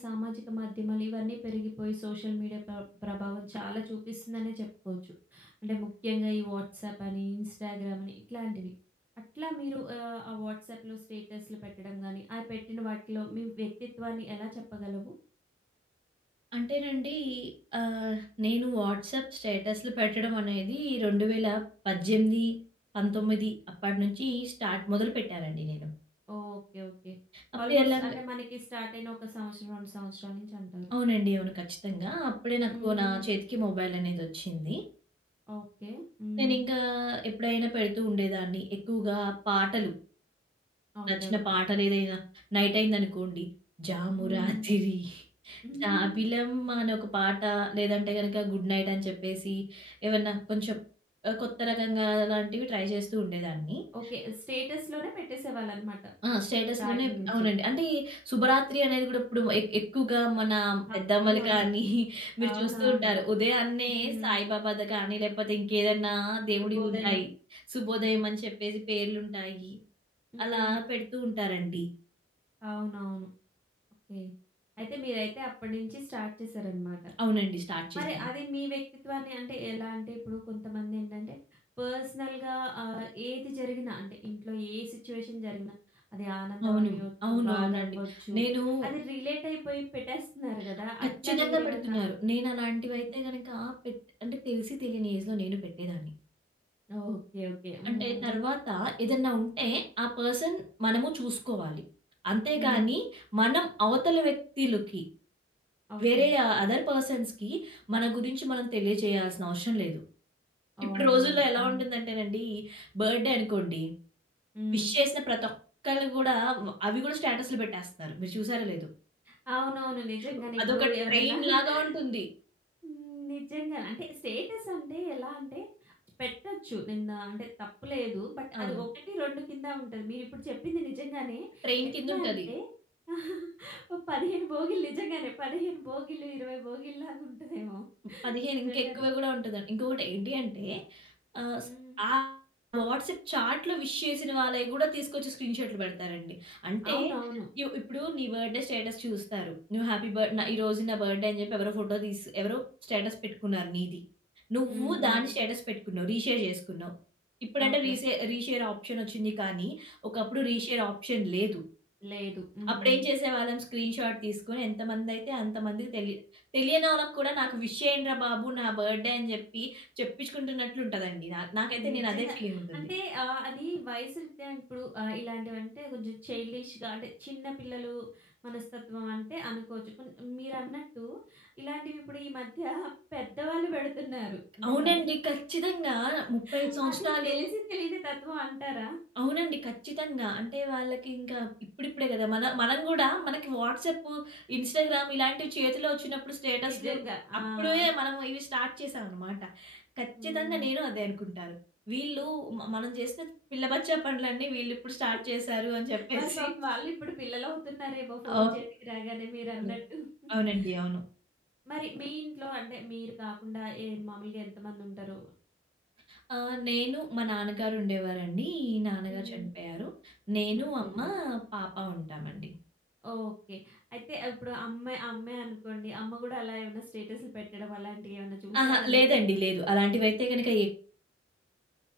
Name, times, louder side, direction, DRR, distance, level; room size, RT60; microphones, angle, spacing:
voice 1, 0.0-5.0 5.3-8.7 9.3-15.1 26.3-27.2 27.6-30.8 32.7-33.3 35.5-36.7 40.9-41.3 41.7-41.8 44.2-44.6 45.6-46.1 53.9-56.0 56.8-57.5 60.9-61.0 61.2-61.7 62.4-63.1 64.0-64.4 66.6-67.3 68.0-68.2 70.3-70.8 72.6-73.3 74.1-74.3 74.8-77.1 77.9-81.4 81.8-85.7 86.1-88.4 88.8-92.0 92.9-93.1 96.9-98.4 102.6-102.9 105.9-106.3 110.8-111.8 114.5-114.9 119.2-121.9 122.8-125.9 126.2-131.7 132.1-132.7 133.1-139.0 141.5-142.0 146.8-147.5 150.3-150.6 154.7-155.3 157.6-158.0 160.4-160.8 162.0-163.0 171.8-185.1 186.5-189.0 196.6-197.9 200.2-200.7 205.9-210.1 210.5-210.8 211.7-215.3 219.1-219.5 220.6-221.1 223.0-229.1, equal, 10° right, -1 dB, 0.9 m, -37 dB
voice 2, 16.5-22.6 22.9-23.5 23.8-25.9 27.3-28.1 30.9-34.8 36.4-39.9 41.1-42.2 42.5-43.5 43.8-50.8 51.2-53.8 56.2-67.3 67.7-69.8 70.4-71.9 77.2-78.2 86.6-88.0 88.3-88.9 90.6-90.7 91.0-93.9 94.2-96.1 97.8-101.8 102.2-105.0 106.0-110.0 110.9-113.9 114.7-115.5 115.8-118.9 120.6-122.3 128.5-128.8 131.6-132.5 138.2-141.7 142.0-142.4 142.7-147.1 147.6-154.0 154.5-156.9 157.5-161.6 162.7-166.2 166.5-172.9 184.6-187.5 189.2-191.5 191.8-197.0 197.6-201.5 201.9-206.5 208.3-208.5 209.6-209.7 210.3-211.0 216.1-222.5 228.5-230.7, equal, 30° right, 3 dB, 1.4 m, -30 dB
6.5 x 5.7 x 2.8 m, 0.36 s
head